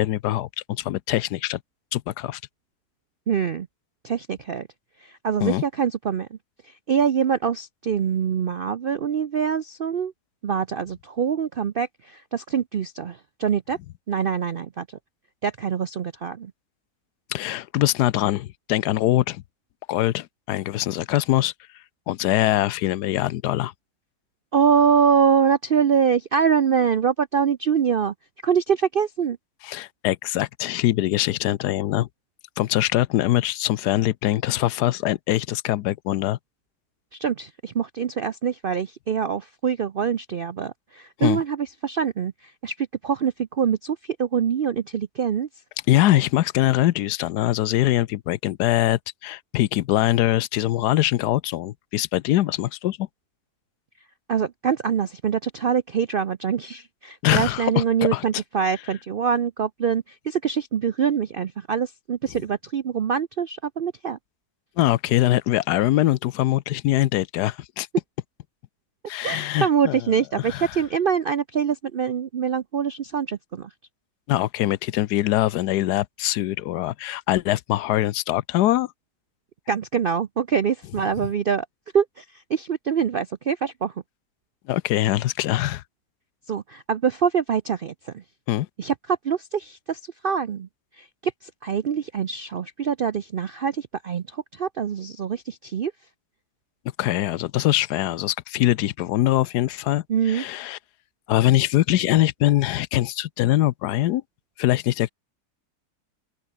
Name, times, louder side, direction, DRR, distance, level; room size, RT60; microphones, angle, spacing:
voice 1, 0.0-1.6 1.9-2.4 5.4-5.6 17.3-19.4 19.9-21.5 22.1-23.7 29.6-32.1 32.6-36.4 41.2-41.4 45.9-53.1 57.2-58.2 64.8-67.9 69.1-70.0 70.4-70.8 74.3-78.9 84.7-85.8 88.5-88.7 97.0-100.8 101.3-104.2 104.6-105.1, left 14 dB, 90° left, 1.2 m, -23 dB
voice 2, 3.3-3.7 4.0-4.7 5.0-6.3 6.9-10.1 10.4-13.8 14.1-14.9 15.4-16.5 24.5-28.1 28.4-29.4 37.1-42.3 42.6-45.5 54.3-64.2 69.2-73.7 79.7-81.7 81.9-82.2 82.5-83.9 86.5-88.2 88.8-90.7 91.0-91.3 91.6-94.2 94.5-95.9 100.1-100.4, right 7 dB, 55° right, 0.6 m, -24 dB
open air
omnidirectional pair, 1.7 m